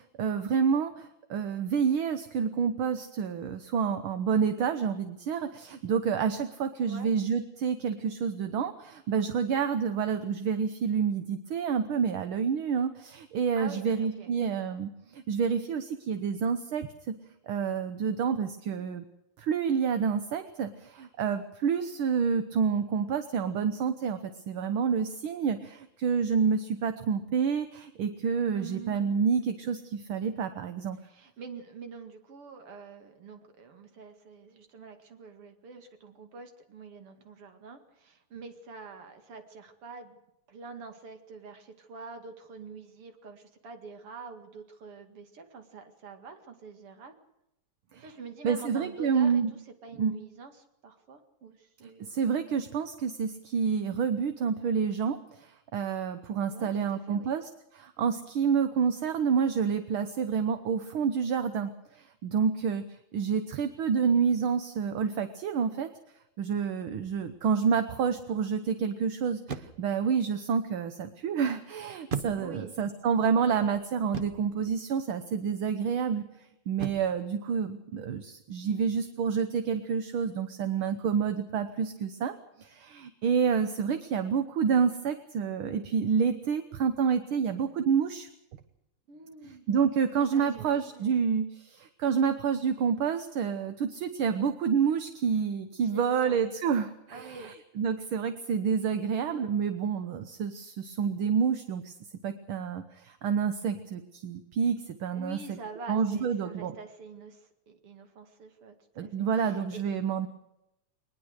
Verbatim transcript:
Heu, vraiment, heu, veiller à ce que le compost, heu, soit en en bon état, j'ai envie de dire. Donc, heu, à chaque fois que je Ouais. vais jeter quelque chose dedans, bah, je regarde, voilà, donc je vérifie l'humidité un peu, mais à l'œil nu, hein, et heu, Ah je oui, OK. vérifie, hem, je vérifie aussi qu'il y ait des insectes, heu, dedans parce que plus il y a d'insectes, heu, plus, heu, ton compost est en bonne santé, en fait. C'est vraiment le signe que je ne me suis pas trompée et que, heu, j'ai pas Mmh. mis quelque chose qu'il fallait pas, par exemple. Mais n mais donc du coup, heu, donc, heu, ça c'est justement la question que je voulais te poser parce que ton compost, bon, il est dans ton jardin, mais ça ça attire pas plein d'insectes vers chez toi, d'autres nuisibles comme, je sais pas, des rats ou d'autres, heu, bestioles? Enfin, ça ça va? Enfin, c'est gérable? Tu vois, je me dis Bah, même en c'est vrai termes que, d'odeur et mmh tout, c'est pas une mmh, nuisance parfois? Ou c'est c'est vrai que je pense que c'est ce qui rebute un peu les gens, heu, pour ouais, installer tout un à fait, oui. compost. En ce qui me concerne, moi, je l'ai placé vraiment au fond du jardin. Donc, heu, j'ai très peu de nuisances, heu, olfactives, en fait. Je je quand je m'approche pour jeter quelque chose, bah, oui, je sens que ça pue. Ça Oui. ça sent vraiment la matière en décomposition, c'est assez désagréable. Mais, heu, du coup, heu, s j'y vais juste pour jeter quelque chose, donc ça ne m'incommode pas plus que ça. Et heu, c'est vrai qu'il y a beaucoup d'insectes, heu et puis l'été, printemps-été, il y a beaucoup de mouches. Mmh. Donc, heu, quand je Ah, m'approche j'imagine, oui. du quand je m'approche du compost, heu, tout de suite, il y a beaucoup de mouches qui qui Qui volent et tout. ah oui. Donc c'est vrai que c'est désagréable, mais bon, heu, ce ce sont que des mouches, donc c'est c'est pas un un insecte qui pique, c'est pas un Oui, insecte ça va, c'est dangereux, ça donc bon, reste assez inos i inoffensif, heu, tout heu, à fait voilà, donc je et vais m'en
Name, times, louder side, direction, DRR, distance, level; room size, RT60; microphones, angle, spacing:
voice 1, 0.2-0.9 1.3-14.9 15.3-17.1 17.5-19.0 19.4-24.2 24.5-31.0 48.4-49.5 49.9-50.1 52.1-55.2 55.7-57.5 58.0-61.7 62.2-62.8 63.1-65.9 66.4-69.4 69.8-76.2 76.7-82.4 82.8-88.3 89.7-91.5 92.0-101.9 102.2-102.8 103.2-105.4 105.9-106.7 109.0-110.3, right 6 dB, 70° right, 9 dB, 1.8 m, -28 dB
voice 2, 13.6-14.3 28.6-29.4 31.0-40.2 40.5-47.2 48.0-52.1 56.5-57.3 72.4-72.7 89.1-89.7 90.3-91.2 95.8-96.4 97.1-97.5 105.1-110.0, right 4 dB, 85° right, 6 dB, 3.1 m, -46 dB
sound 1, 67.0-67.4 69.4-70.0 72.1-72.8 74.1-74.6 76.8-77.2, right 5 dB, 45° right, 0.7 m, -37 dB
21.5 x 20.0 x 6.5 m, 0.88 s
omnidirectional pair, 2.4 m